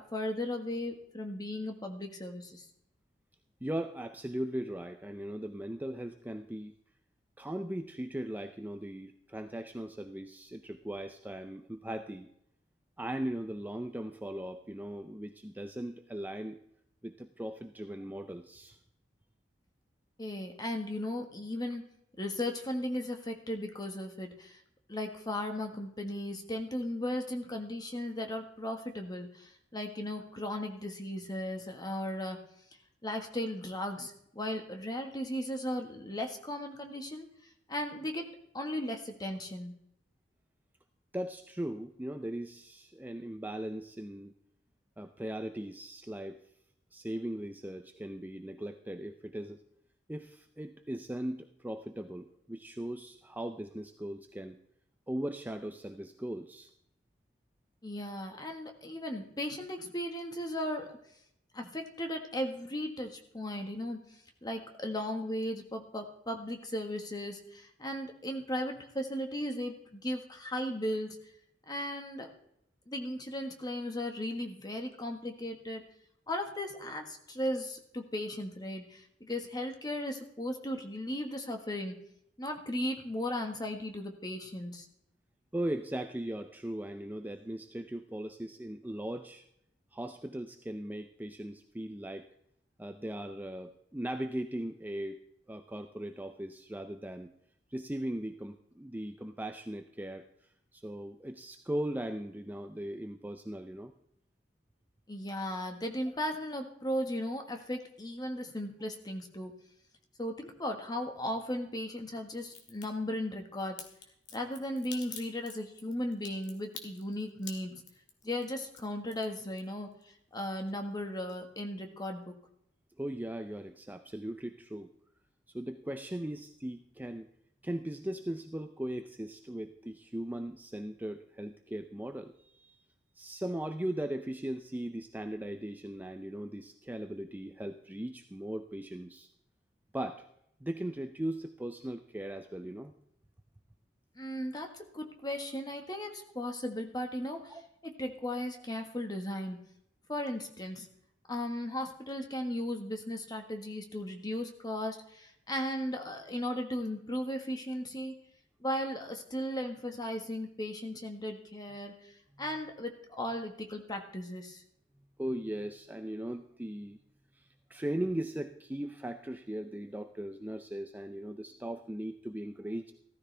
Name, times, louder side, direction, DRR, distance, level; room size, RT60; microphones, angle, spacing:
voice 1, 0.0-2.6 20.2-21.8 22.2-24.6 24.9-32.4 33.0-37.3 37.7-38.2 38.5-39.8 57.8-61.0 61.5-64.0 64.4-71.2 71.7-72.3 72.9-75.8 76.3-82.0 82.4-84.9 105.1-109.5 110.2-113.8 114.3-117.8 118.2-119.9 120.3-122.4 144.1-147.6 147.8-149.6 150.1-150.9 151.3-158.1 158.6-164.6, left 1 dB, 20° left, 4 dB, 1.6 m, -36 dB
voice 2, 3.6-6.7 7.4-12.3 13.0-16.6 17.0-18.8 41.1-44.3 45.0-46.4 46.9-49.6 50.1-54.6 55.1-56.7 85.5-89.5 89.9-92.3 92.8-97.3 97.7-103.9 123.0-124.9 125.5-127.3 127.6-132.8 133.2-139.3 139.9-140.3 140.6-142.9 147.5-147.6 148.5-148.6 162.5-162.6 165.2-167.0 167.3-172.9, right 1 dB, 10° right, 6 dB, 0.5 m, -38 dB
Crack, 112.5-112.9 113.8-120.0 120.3-121.0 121.3-121.4, left 6 dB, 70° left, 2.2 m, -47 dB
15.0 x 14.0 x 3.4 m, 0.74 s
head